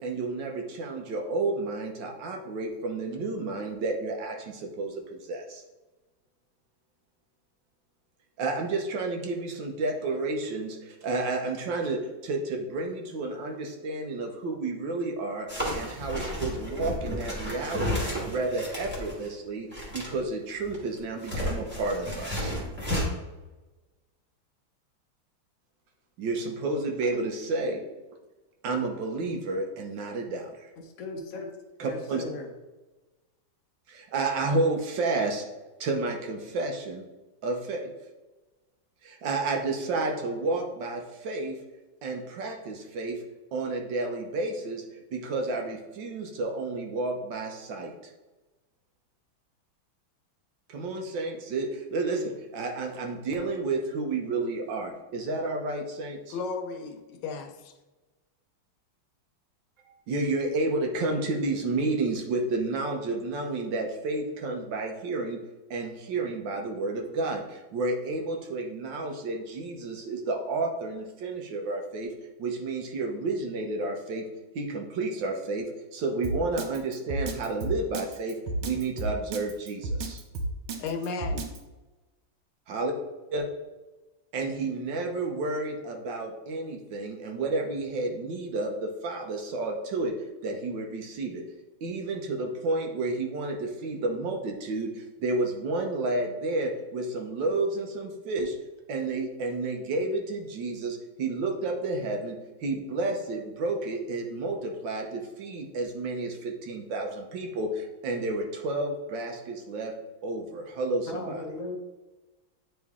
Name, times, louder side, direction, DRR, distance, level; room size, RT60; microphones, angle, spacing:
voice 1, 0.0-5.6 8.4-22.6 26.2-27.8 28.6-30.7 31.8-32.2 33.9-35.4 35.8-37.0 37.4-37.9 39.0-41.6 42.0-43.2 43.5-44.8 45.1-47.9 50.7-56.4 60.1-65.4 65.7-72.1 72.4-74.2 74.5-75.7 75.9-80.2 82.7-82.9 83.3-83.4 84.3-90.1 90.4-91.4 91.8-98.6 98.9-109.9 110.2-111.4, right 3 dB, 70° right, 2 dB, 1.4 m, -31 dB
sound 1, 15.5-19.3 19.7-20.2 20.6-23.0, left 1 dB, 5° right, 1.2 m, -32 dB
voice 2, 30.8-32.5 111.1-111.8, left 2 dB, 65° left, 1 dB, 0.7 m, -38 dB
voice 3, 56.3-57.7 80.8-81.4, left 4 dB, 85° left, 5 dB, 1.5 m, -34 dB
Drum kit, 76.2-81.6, right 2 dB, 85° right, 1.6 m, -31 dB
9.1 x 3.1 x 3.6 m, 1.1 s
omnidirectional pair, 2.2 m